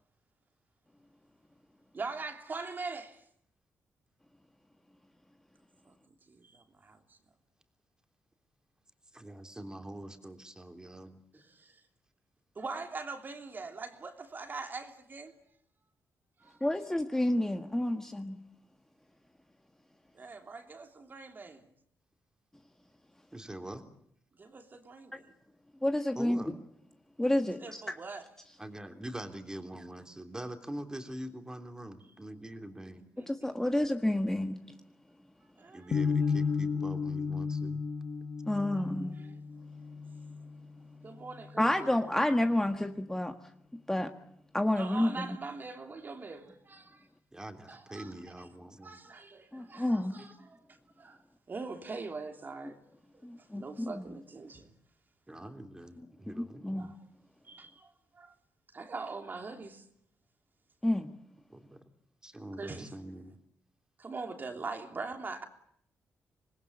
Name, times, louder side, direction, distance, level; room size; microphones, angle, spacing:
voice 1, 1.9-3.2 5.8-5.9 6.3-7.2 11.3-11.8 12.5-15.3 16.4-16.6 20.1-21.7 24.3-25.3 27.5-28.3 33.2-33.8 35.6-36.6 38.6-39.4 41.0-42.1 44.7-47.1 47.7-48.5 48.8-50.6 51.0-51.2 51.5-52.8 53.1-54.7 55.8-55.9 56.8-57.0 57.4-58.3 58.7-59.9 62.6-63.0 64.0-65.4, right 4 dB, 40° right, 3.0 m, -43 dB
voice 2, 9.1-11.2 23.3-23.8 26.2-26.5 28.6-33.1 35.7-37.8 47.3-49.0 55.3-56.9 61.5-61.8 62.2-63.4, right 1 dB, 15° right, 3.4 m, -44 dB
voice 3, 16.6-18.4 25.8-26.5 27.2-28.0 33.3-34.6 38.5-39.1 41.6-43.4 43.9-44.1 44.5-45.4 49.5-50.1 53.2-54.0 56.3-56.8 60.8-61.1, left 1 dB, 10° left, 1.5 m, -29 dB
sound 1, 35.9-42.0, left 5 dB, 55° left, 1.5 m, -34 dB
26.5 x 20.0 x 8.7 m
cardioid pair, 90°, 5 cm